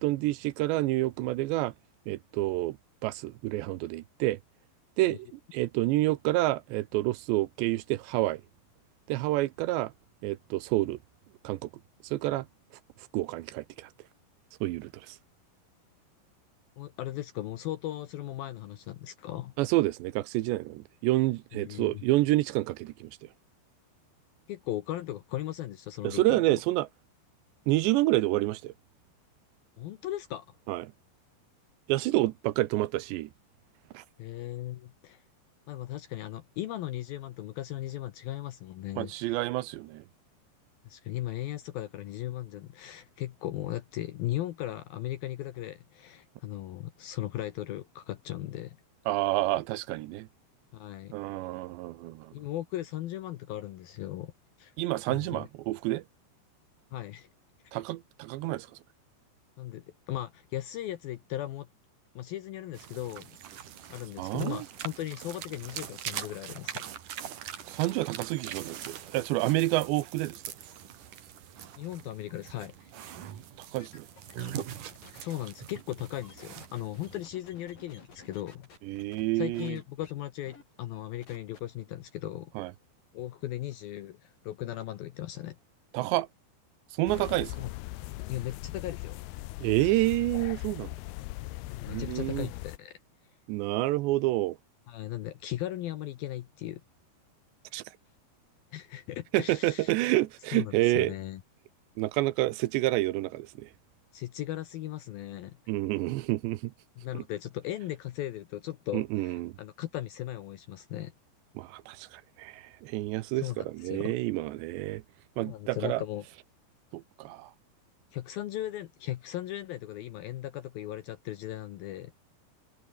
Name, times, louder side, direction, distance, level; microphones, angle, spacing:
voice 1, 0.0-1.7 2.1-2.8 3.0-4.4 5.0-8.4 9.1-9.9 10.2-11.0 11.4-11.7 12.0-12.5 13.1-13.9 14.6-15.2 19.6-23.3 26.0-26.9 27.7-28.7 30.7-30.9 31.9-33.3 33.9-34.0 39.0-40.0 49.1-50.3 51.1-52.3 54.8-56.0 57.7-58.7 64.2-64.7 67.7-70.4 73.6-74.1 78.8-79.8 82.6-82.7 85.9-86.3 86.9-87.7 89.6-90.9 91.9-92.5 93.5-94.6 97.7-97.8 99.3-101.1 102.0-103.7 105.7-106.7 107.1-107.2 108.9-109.6 111.6-115.0 115.4-116.0 116.9-117.5, right 18 dB, 80° right, 2.9 m, -29 dB
voice 2, 16.8-19.5 21.5-22.0 24.5-26.4 29.8-30.5 34.2-35.2 35.7-39.4 40.9-48.8 50.7-51.1 52.3-54.3 54.6-54.7 55.1-55.4 56.9-57.3 57.6-57.8 59.6-61.7 62.2-63.4 63.9-66.9 71.8-72.9 75.2-78.7 79.4-82.5 83.1-85.6 87.6-87.7 88.3-89.2 91.7-93.0 94.9-96.8 98.7-99.9 100.5-101.4 104.1-105.6 107.0-111.1 113.4-114.1 115.4-116.2 118.1-122.1, left 13 dB, 75° left, 2.3 m, -37 dB
sound 1, 62.7-77.2, right 10 dB, 55° right, 2.9 m, -43 dB
sound 2, 73.5-79.3 79.5-80.1 80.5-80.6 80.9-81.6, left 4 dB, 45° left, 8.9 m, -54 dB
sound 3, 87.1-92.8, left 19 dB, 90° left, 2.3 m, -40 dB
omnidirectional pair, 5.3 m